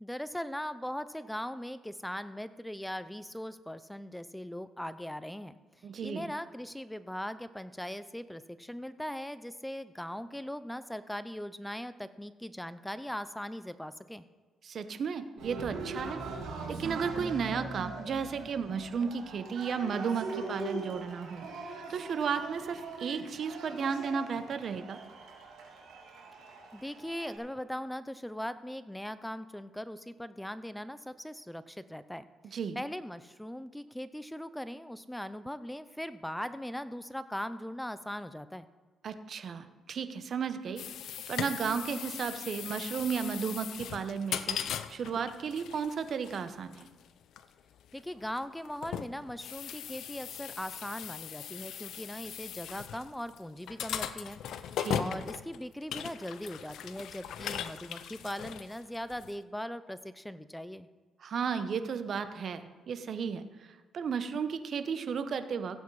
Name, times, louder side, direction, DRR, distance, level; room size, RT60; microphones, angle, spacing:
voice 1, 0.0-5.6 6.0-14.2 26.7-38.7 47.9-54.4 54.6-60.9, equal, 5° left, 14 dB, 0.6 m, -40 dB
voice 2, 5.8-6.3 14.6-16.2 16.7-25.0 32.5-32.8 39.0-40.8 41.3-46.9 54.8-55.2 61.2-62.6 62.9-63.4 63.9-65.8, right 6 dB, 55° right, 10 dB, 1.0 m, -34 dB
Cheering, 15.4-27.4, right 3 dB, 80° right, 2.9 m, -41 dB
sound 1, 40.8-59.3, left 9 dB, 75° left, 0.6 m, -39 dB
16.0 x 8.2 x 4.8 m, 1.4 s
cardioid pair, 90°, 0 cm